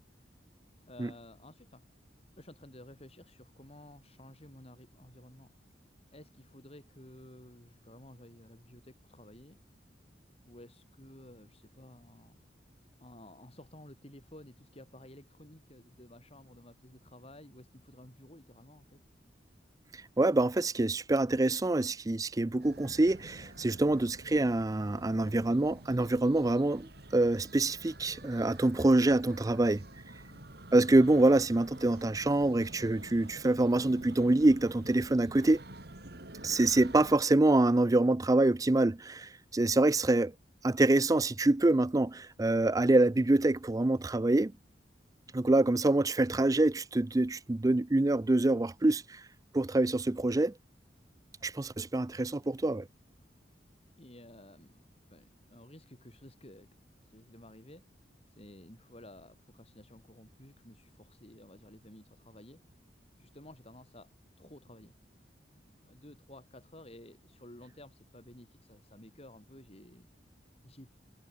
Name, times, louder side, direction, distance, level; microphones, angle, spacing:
voice 1, 0.9-1.8 2.4-5.5 6.1-9.6 10.4-12.4 13.0-19.0 30.3-30.5 38.4-38.9 54.0-54.8 55.1-56.7 57.0-57.9 58.3-62.8 63.2-64.1 64.4-64.9 65.6-70.1 70.4-70.9, left 1 dB, 35° left, 5.1 m, -54 dB
voice 2, 20.2-29.8 30.7-35.6 36.4-40.3 40.6-44.5 45.3-49.2 49.5-50.5 51.4-52.9, right 2 dB, 20° right, 0.4 m, -26 dB
sound 1, 22.6-37.2, right 1 dB, 60° right, 4.0 m, -49 dB
head